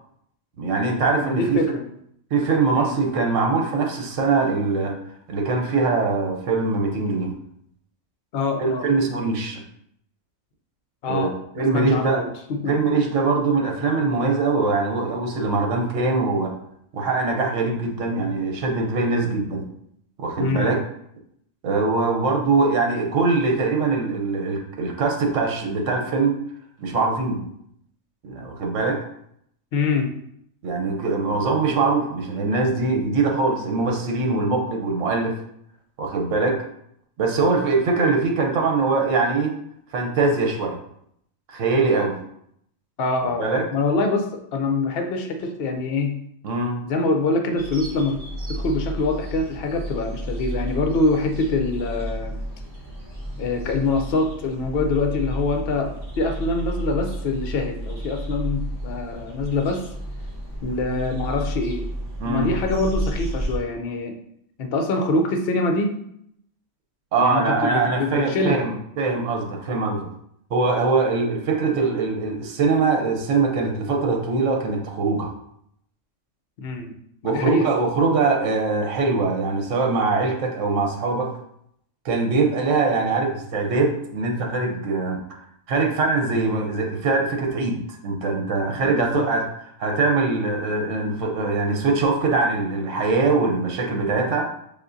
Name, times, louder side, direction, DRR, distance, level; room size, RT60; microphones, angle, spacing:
voice 1, 0.6-1.6 2.3-5.0 5.3-7.3 8.6-9.6 11.1-11.3 11.5-12.2 12.7-16.5 16.9-19.7 20.2-20.8 21.6-26.4 26.8-27.4 28.2-29.0 30.6-35.4 36.0-36.6 37.2-39.5 39.9-40.8 41.5-42.2 43.4-43.6 46.4-46.8 62.2-62.5 67.1-70.1 70.5-75.3 77.2-81.3 82.0-85.2 85.7-89.5 89.8-94.5, right 3 dB, 70° right, 2 dB, 1.1 m, -22 dB
voice 2, 1.2-1.8 2.7-2.9 8.3-8.9 11.0-12.2 12.5-12.7 20.4-20.8 29.7-30.1 43.0-46.2 46.8-48.2 48.5-52.4 53.4-59.9 60.6-61.8 62.2-64.1 64.6-65.9 67.2-68.6 76.6-76.9 77.2-77.7 88.8-89.3, left 3 dB, 55° left, 4 dB, 0.7 m, -24 dB
sound 1, 47.6-63.6, right 1 dB, 35° right, 1.5 m, -32 dB
7.1 x 2.5 x 2.6 m, 0.72 s
omnidirectional pair, 1.4 m